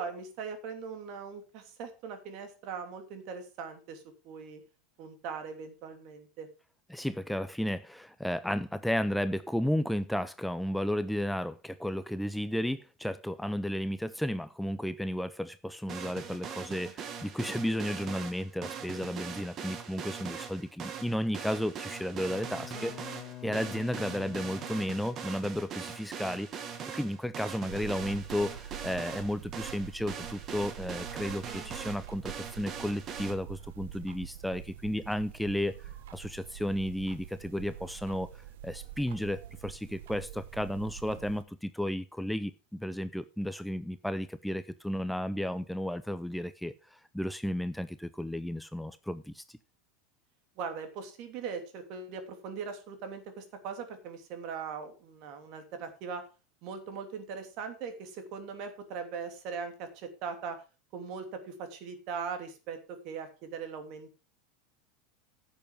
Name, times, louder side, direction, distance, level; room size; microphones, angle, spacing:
voice 1, 0.0-4.6 5.0-6.5 50.6-56.3 56.6-60.6 60.9-64.1, right 5 dB, 50° right, 2.9 m, -40 dB
voice 2, 6.9-23.1 23.4-49.6, equal, ahead, 0.5 m, -33 dB
sound 1, 15.9-33.3, right 7 dB, 35° right, 1.7 m, -41 dB
Bowed string instrument, 22.0-25.6, left 15 dB, 40° left, 1.0 m, -46 dB
sound 2, 27.7-41.4, right 10 dB, 80° right, 1.0 m, -46 dB
10.5 x 7.0 x 5.3 m
supercardioid pair, 135°, 0 cm